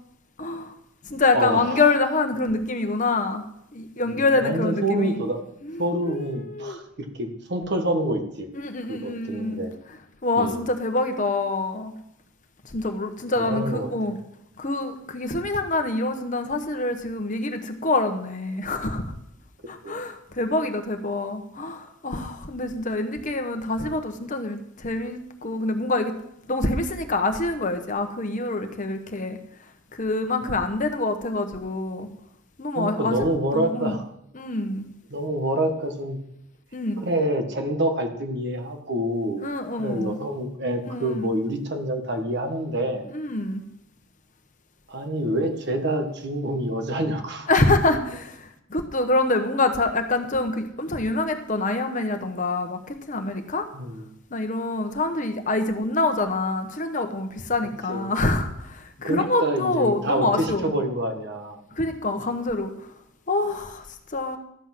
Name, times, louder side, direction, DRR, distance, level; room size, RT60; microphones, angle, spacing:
voice 1, 0.4-0.7 1.0-3.5 3.7-5.2 5.6-5.8 6.0-6.8 8.5-9.6 10.2-11.9 12.6-14.2 14.6-19.1 19.7-26.1 26.5-29.4 30.0-32.1 32.6-33.2 33.5-34.0 34.3-34.8 36.7-37.0 39.4-40.2 40.9-41.3 43.1-43.6 47.5-53.7 54.3-60.7 61.7-62.7 63.3-63.8 64.1-64.4, left 2 dB, 35° left, 6 dB, 1.1 m, -26 dB
voice 2, 1.3-1.8 4.0-5.4 5.8-8.5 8.9-9.7 10.4-10.6 13.4-14.1 19.8-19.9 32.7-34.0 35.1-36.2 37.0-39.5 39.8-43.0 44.9-47.5 53.7-54.1 57.9-58.1 59.0-61.6, right 1 dB, 50° right, 6 dB, 1.5 m, -27 dB
13.0 x 8.1 x 6.1 m, 0.78 s
head